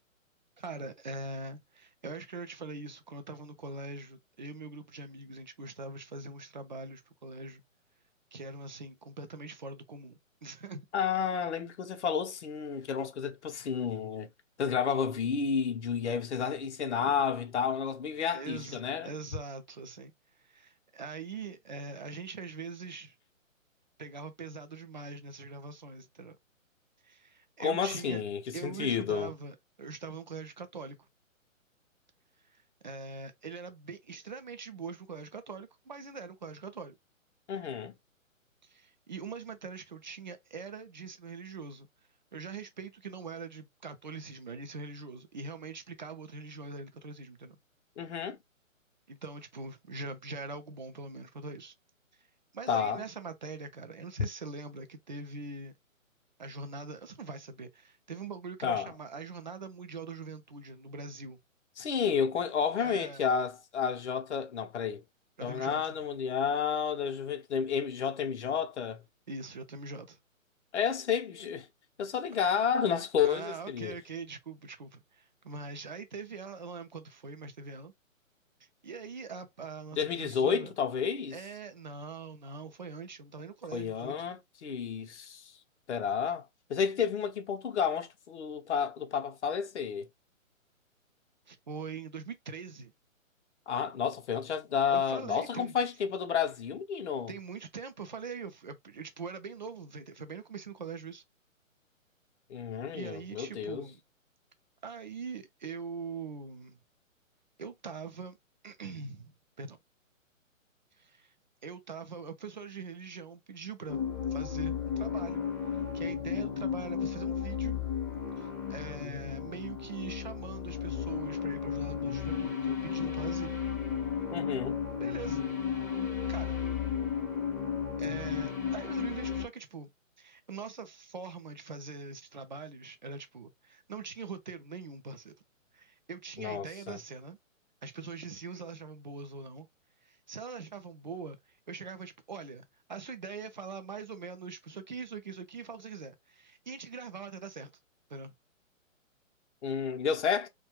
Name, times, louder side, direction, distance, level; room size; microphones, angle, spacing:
voice 1, 0.6-7.6 8.3-10.9 18.3-20.1 20.4-23.2 24.0-26.4 27.0-28.2 28.5-31.1 32.5-37.0 38.6-41.9 42.3-47.6 49.1-51.7 52.5-55.7 56.4-61.4 62.8-63.3 65.4-66.0 69.3-70.2 72.5-72.6 73.2-77.9 78.8-80.7 81.3-84.1 91.5-92.9 94.9-95.8 97.3-101.2 102.9-104.0 104.8-106.8 107.6-108.4 108.6-109.8 111.0-111.3 111.6-115.5 115.7-117.8 118.4-123.6 125.0-125.5 126.3-126.6 128.0-129.9 130.2-135.3 135.7-137.4 137.8-139.7 140.0-147.7 148.1-148.3, right 4 dB, 35° right, 0.4 m, -43 dB
voice 2, 10.9-14.3 14.6-19.1 27.6-29.3 37.5-37.9 48.0-48.4 52.7-53.0 58.6-58.9 61.8-65.0 65.4-69.0 70.7-71.7 72.0-73.9 79.9-81.4 83.7-85.4 85.9-86.4 86.7-90.1 93.7-97.3 102.5-103.9 124.3-124.8 136.4-137.0 149.6-150.5, left 7 dB, 55° left, 0.7 m, -31 dB
sound 1, 113.9-129.5, left 7 dB, 15° left, 0.6 m, -34 dB
2.3 x 2.3 x 2.8 m
hypercardioid pair, 145°, 41 cm